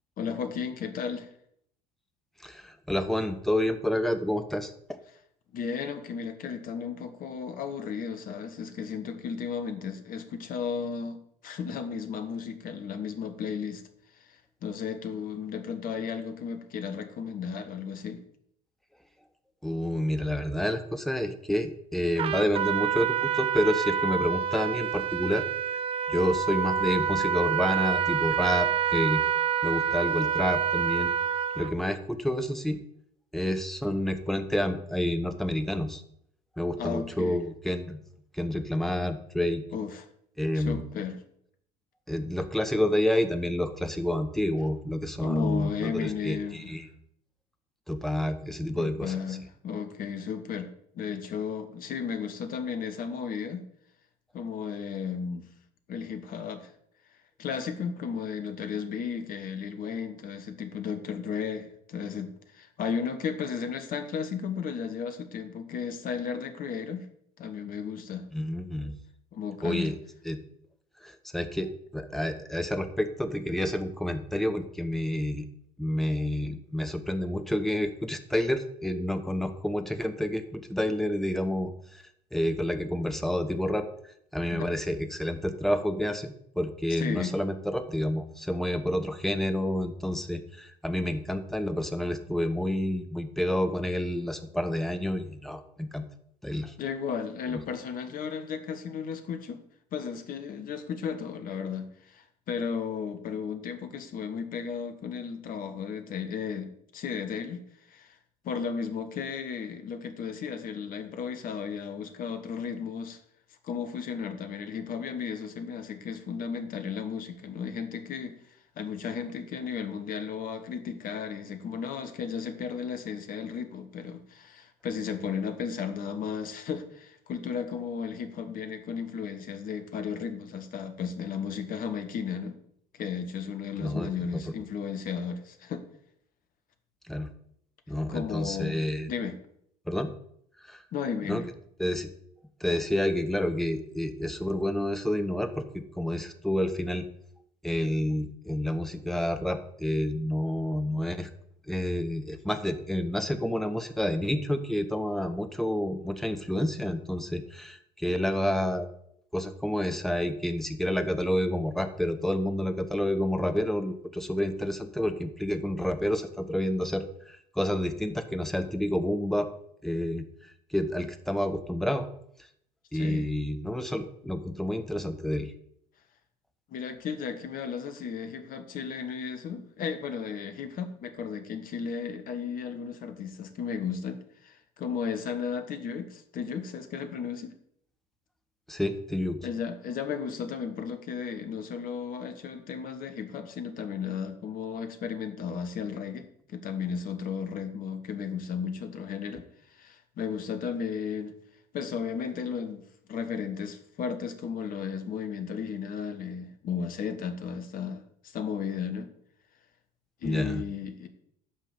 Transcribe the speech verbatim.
Hola Joaquín, ¿qué tal? Hola Juan, ¿todo bien por acá? ¿Tú cómo estás? Bien, aunque mira que ahorita ando un poco aburrido, ¿sabes? Es que siento que últimamente es- he escuchado la misma música, la misma playlist. No sé, tú de pronto hay algo que me quieras recomendar o algo así. Uh, mira, la verdad de las cosas es que eh, va a depender mucho de tus gustos, pero si es que me preguntas a mí en particular, yo soy más de música urbana, tipo rap, eh, me gusta algo el trap también. Lo que más escucho, eso sí, es, son exponentes am- eh, norteamericanos. Me gusta Ah, ok. mucho Kendrick, Kendrick Lamar, Drake, Uf, em, súper. eh, los clásicos de allá y también los clásicos antiguos, lo que Como son Notorious B I G, Eminem, Tupac, ese tipo de cosas, Tupac. sí. Ok, súper. De hecho, sí, me gusta también esa movida, como de mm, el hip hop clásico, como de Notorious Big, eh, Lil Wayne, todo ese tipo, doctor Dre, todo ese... Hay uno que pues ese no es tan clásico, pero ya lleva su tiempo, que es Tyler, the Creator, también me gusta, Mm. como canta. Oye, eh, ¿sabes qué? A, a ese respecto te quería hacer un comentario porque me, me, me sorprende mucho que escuches Tyler. Eh, no conozco mucha gente que escuche Tyler, digamos, eh, con la que he conversado de tipo rap. A mí me parece excelente el trabajo que hace porque no es Sí, solamente rap, digamos, se mueve por otro género. Entonces, a mí me encanta. En lo personal estuve muy, muy pegado con él hace un par de años y no, me encanta. Tyler, yo igual, en me lo gusta. personal yo ahora ya casi no lo escucho, pues es que yo escucho de todo, la verdad. Pero, pero hubo un tiempo que estuve muy pegado con el trabajo de Taylor, eh, sí, de Taylor. Por lo mismo que lo que tú decías, él ha improvisado y ha buscado otros ritmos, cómo fusionar también el hip hop y a mí eso se me hace que es fundamental en la música, ¿no? Hay gente que, hay mucha gente que a nivel mundial lo va a criticar y dice como no, es que allá se pierde la esencia del ritmo, pero pues si se ponen a pensar nada más, cultura como el hip hop viene con influencias de varios ritmos, hasta pues de la música jamaiquina, ¿no? Que de hecho es uno de los No, mayores no, influenciadores. claro. ¿No? Como, Entonces, dime, perdón, no, dime, ¿no? Que dime. te, deci- te decía que, claro, que eh, es súper bueno eso de innovar porque, como dices tú, al final el, en la música rap eh, no, no es, eh, es más de, eh, nace como una música de nicho que toma mucho, mucha influencia, entonces que él haga cosas como esa y que ni siquiera la catalogue como rap, pero todo el mundo la catalogue como rapero, lo encuentro súper interesante porque implica que un rapero se está atreviendo a hacer cosas distintas que no sea el típico boom bap eh, que, al que estamos acostumbrados. Sí. Y no, eso lo encuentro muy interesante de él. Mira que ya que me hablas así de hip hop chileno y eso, eh, bueno, de hip hop, me acordé que en Chile hay algunos artistas que me gustan, como es Ana Tijoux, Tijoux, ¿es que se pronuncia? Sí, T-Jux. Ella, ella me gusta también por lo que no solo ha hecho temas de hip hop, sino también ha como experimentado hacia el reggae, que también es otro ritmo que me gusta mucho, otro género. Me gusta también, pues obviamente los referentes fuertes como lo es Movimiento Original, eh, Bubaceta, toda esta, esta movida, ¿no? Ya. Y,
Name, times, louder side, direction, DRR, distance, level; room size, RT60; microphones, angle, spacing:
voice 1, 0.2-1.3 5.5-11.2 11.4-13.8 14.3-18.2 36.8-37.4 39.7-40.1 40.5-41.2 45.2-46.7 48.8-53.6 54.3-55.5 55.9-56.7 57.4-67.1 67.4-68.3 69.3-69.9 84.5-84.6 86.9-87.4 96.8-99.6 99.9-107.6 107.9-108.1 108.4-113.2 113.6-118.3 118.8-132.6 132.9-135.8 138.1-138.7 139.1-139.4 140.9-141.5 172.9-173.3 176.7-187.5 189.4-199.4 199.7-201.4 201.7-202.8 203.1-209.1 210.2-211.1, left 6 dB, 40° left, 8 dB, 1.4 m, -34 dB
voice 2, 2.4-5.0 19.6-25.5 26.1-29.2 29.6-31.1 31.6-32.8 33.3-36.0 36.6-38.0 38.3-39.6 40.4-40.8 42.1-46.9 47.9-49.1 68.3-69.0 69.6-69.9 70.2-70.4 71.0-75.5 75.8-82.0 82.3-83.9 84.3-96.0 96.4-96.7 97.5-97.6 133.8-134.6 137.1-137.3 137.9-139.1 139.9-140.1 140.7-140.8 141.3-141.4 141.8-142.1 142.6-147.1 147.6-151.3 151.7-158.9 159.3-169.5 169.8-170.3 170.7-172.1 172.9-175.5 188.7-189.4 210.2-210.6, left 1 dB, ahead, 8 dB, 1.1 m, -29 dB
Trumpet, 22.2-31.7, right 9 dB, 25° right, 0.5 m, -27 dB
8.7 x 5.4 x 6.7 m, 0.69 s
figure-of-eight pair, 65°, 21 cm